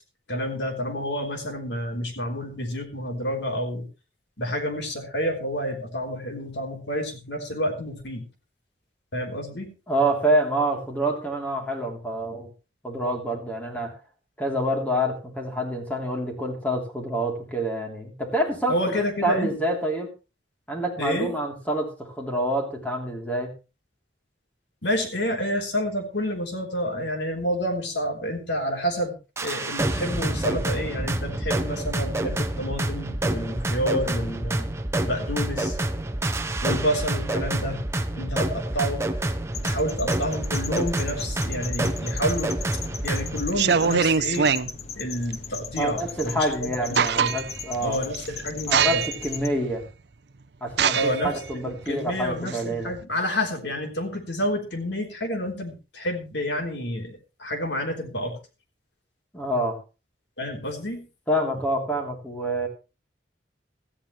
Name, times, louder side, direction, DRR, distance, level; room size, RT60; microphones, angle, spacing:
voice 1, 0.3-3.9 4.4-8.3 9.1-9.7 18.7-19.5 21.0-21.3 24.8-29.1 29.4-34.7 35.0-35.8 36.6-37.8 38.1-39.0 39.6-42.5 42.8-44.5 45.0-47.3 47.8-49.0 50.9-51.3 51.6-58.4 60.4-61.0, equal, 70° left, 4 dB, 3.6 m, -29 dB
voice 2, 9.9-12.5 12.8-13.9 14.4-20.1 20.7-23.5 45.8-48.0 48.7-49.8 50.6-51.0 51.2-52.9 59.3-59.8 61.3-62.7, right 1 dB, 10° left, 1 dB, 3.2 m, -27 dB
sound 1, 29.4-43.5, right 1 dB, 15° right, 0.9 m, -28 dB
sound 2, 39.5-49.5, left 6 dB, 35° left, 0.7 m, -38 dB
sound 3, 42.6-42.9 43.4-44.7 46.3-46.4 46.7-47.6 48.1-48.3 48.7-49.3 49.8-49.9 50.7-53.0, right 6 dB, 60° right, 0.6 m, -23 dB
17.5 x 13.5 x 3.2 m, 0.30 s
head